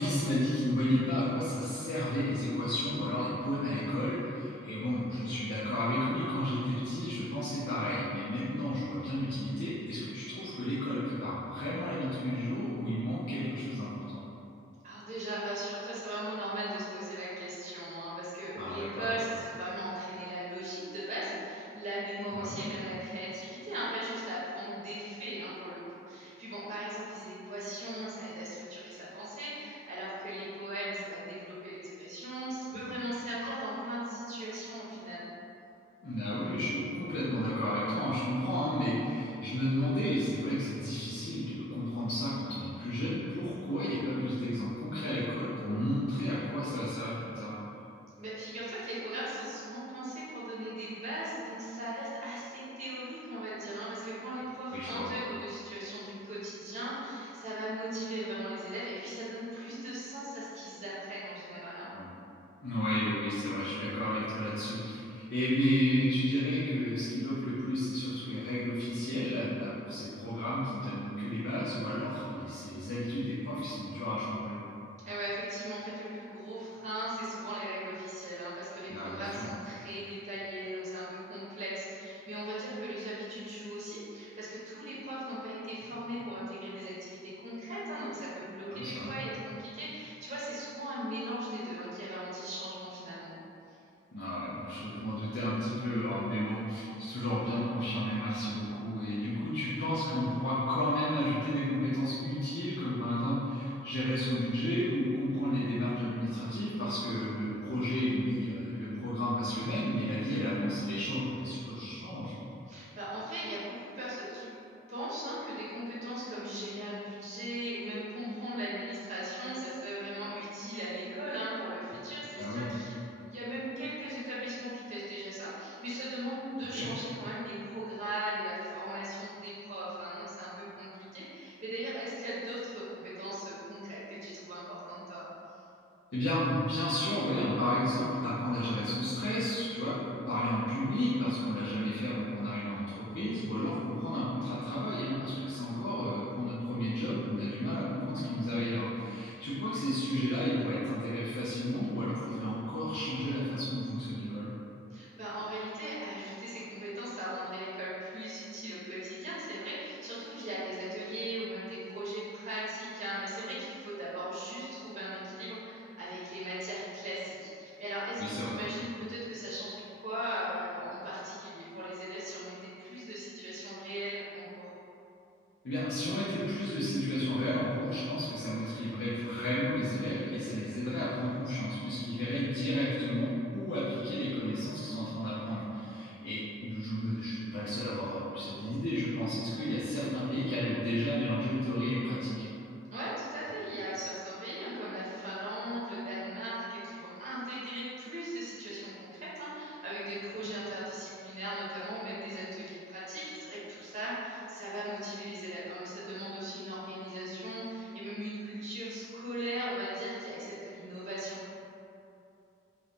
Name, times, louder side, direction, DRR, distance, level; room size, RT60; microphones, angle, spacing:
voice 1, 0.0-14.2 18.6-19.1 22.3-22.6 32.8-32.9 33.4-33.5 36.0-47.5 54.7-55.1 61.9-62.1 62.6-74.6 78.9-79.5 88.7-89.1 94.1-112.4 122.4-122.6 126.7-126.9 136.1-154.5 168.2-168.6 175.6-192.5, left 1 dB, 80° left, -10 dB, 0.6 m, -32 dB
voice 2, 14.8-35.3 48.2-61.9 75.1-93.4 93.7-93.8 112.7-114.5 114.9-123.0 123.3-135.2 154.9-174.7 192.9-211.5, right 1 dB, 40° right, -7 dB, 0.7 m, -39 dB
2.9 x 2.6 x 3.4 m, 2.6 s
head